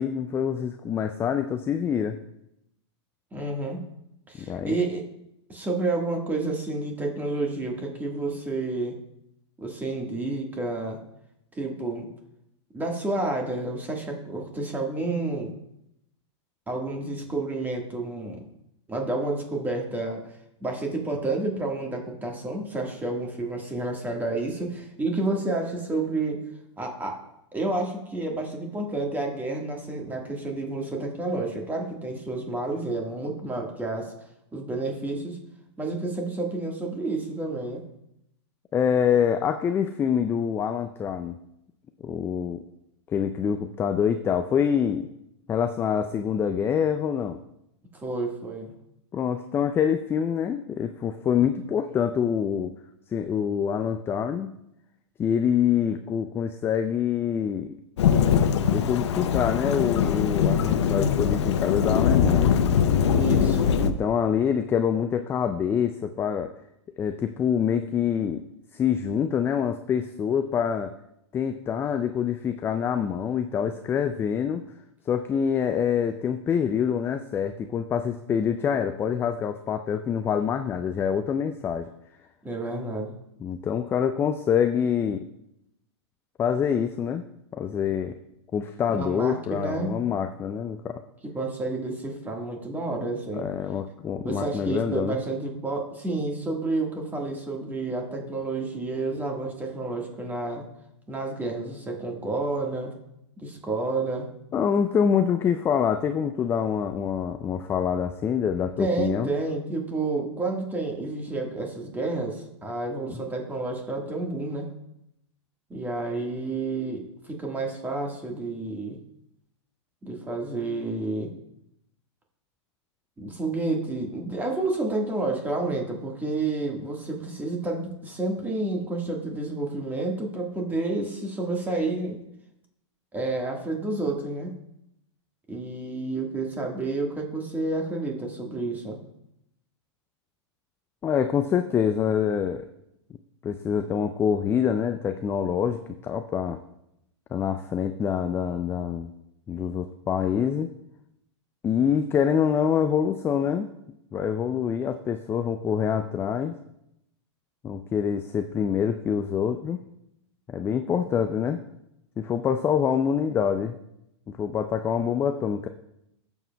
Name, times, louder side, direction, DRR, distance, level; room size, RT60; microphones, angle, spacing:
voice 1, 0.0-2.2 4.3-4.8 38.7-41.4 42.0-42.6 43.1-45.1 45.5-47.4 49.1-52.7 53.1-54.5 55.2-57.7 58.6-62.5 63.5-66.5 67.0-68.4 68.7-70.9 71.3-74.6 75.1-81.9 83.4-85.2 86.4-87.2 87.5-88.2 88.5-91.0 93.3-95.2 104.5-109.3 113.1-113.2 141.0-142.6 143.4-146.6 147.3-149.1 149.5-150.7 151.6-153.7 154.1-156.5 157.6-159.8 160.5-161.6 162.2-163.8 164.3-165.7, left 8 dB, 15° left, 7 dB, 0.3 m, -26 dB
voice 2, 3.3-3.8 4.3-5.0 5.5-9.0 9.6-11.0 11.6-12.1 12.7-15.5 16.7-18.5 18.9-20.2 20.6-26.4 26.8-27.2 27.5-34.1 34.5-35.4 35.8-37.8 48.0-48.7 63.1-63.7 82.4-83.1 88.9-89.9 91.3-93.5 94.2-100.6 101.1-102.9 103.4-104.3 108.8-114.7 115.7-119.0 120.0-121.3 123.2-132.2 133.1-134.6 135.5-139.0, right 2 dB, 10° right, 1 dB, 1.6 m, -30 dB
Thunderstorm / Rain, 58.0-63.9, left 7 dB, 70° left, 0.7 m, -22 dB
16.5 x 7.2 x 2.3 m, 0.82 s
hypercardioid pair, 120°, 15 cm